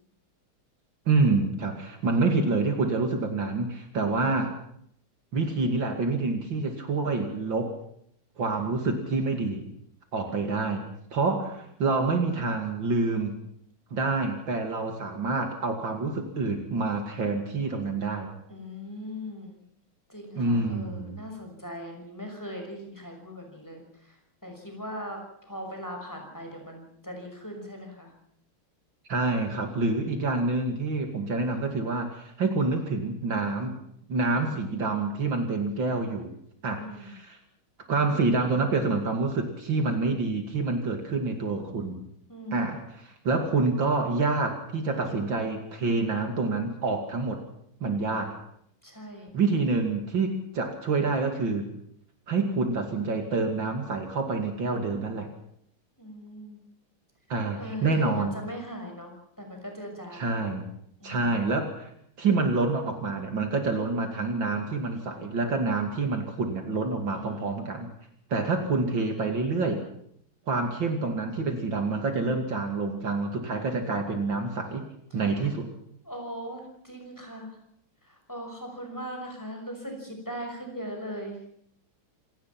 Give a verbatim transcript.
อืมครับมันไม่ผิดเลยที่คุณจะรู้สึกแบบนั้นแต่ว่าวิธีนี้แหละเป็นวิธีที่จะช่วยลบความรู้สึกที่ไม่ดีออกไปได้เพราะเราไม่มีทางลืมได้แต่เราสามารถเอาความรู้สึกอื่นมาแทนที่ตรงนั้นได้อืมจริงอืมค่ะเออน่าสนใจอันนี้ไม่เคยได้ยินใครพูดแบบนี้เลยแต่คิดว่าพอเวลาผ่านไปเดี๋ยวมันจะดีขึ้นใช่ไหมคะใช่ครับหรืออีกอย่างหนึ่งที่ผมจะแนะนำก็คือว่าให้คุณนึกถึงน้ำน้ำสีดำที่มันเต็มแก้วอยู่อ่ะ อืมความสีดำตัวนั้นเปรียบเสมือนความรู้สึกที่มันไม่ดีที่มันเกิดขึ้นในตัวคุณอืมอ่าแล้วคุณก็ยากที่จะตัดสินใจเทน้ำตรงนั้นออกทั้งหมดมันยากใช่วิธีหนึ่งที่จะช่วยได้ก็คือให้คุณตัดสินใจเติมน้ำใสเข้าไปในแก้วเดิมนั่นแหละอืมอ่าเออแน่นอน ถึงมันจะไม่หายเนาะแต่มันก็เจือจางใช่อืมใช่แล้วที่มันล้นออกมาเนี่ยมันก็จะล้นมาทั้งน้ำที่มันใสแล้วก็น้ำที่มันขุ่นเนี่ยล้นออกมาพร้อมๆกันแต่ถ้าคุณเทไปเรื่อยๆความเข้มตรงนั้นที่เป็นสีดำมันก็จะเริ่มจางลงจางลงสุดท้ายก็จะกลายเป็นน้ำใสในที่สุดโอ้จริงค่ะโอ้ขอบคุณมากนะคะรู้สึกคิดได้ขึ้นเยอะเลย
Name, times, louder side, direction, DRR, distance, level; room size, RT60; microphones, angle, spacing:
voice 1, 1.1-4.5 5.3-7.7 8.4-9.7 10.1-10.8 11.1-13.3 13.9-18.3 20.3-21.2 29.1-33.8 34.1-36.3 36.6-37.4 37.9-42.0 42.5-47.4 47.8-48.4 49.3-51.7 52.3-55.3 57.3-58.4 60.1-60.7 61.0-61.9 62.2-67.9 68.3-69.8 70.5-74.9 75.1-75.7, right 3 dB, 60° right, 5 dB, 3.1 m, -27 dB
voice 2, 10.3-10.6 18.5-19.6 20.1-24.2 24.4-28.1 34.3-34.7 36.8-37.2 42.3-42.7 48.1-48.2 48.8-49.3 56.0-56.6 57.6-60.3 61.0-61.4 67.1-67.7 68.6-68.7 72.2-72.6 75.4-75.5 76.0-77.6 78.0-81.4, equal, 10° left, 2 dB, 6.0 m, -40 dB
27.0 x 18.5 x 6.0 m, 0.69 s
omnidirectional pair, 2.3 m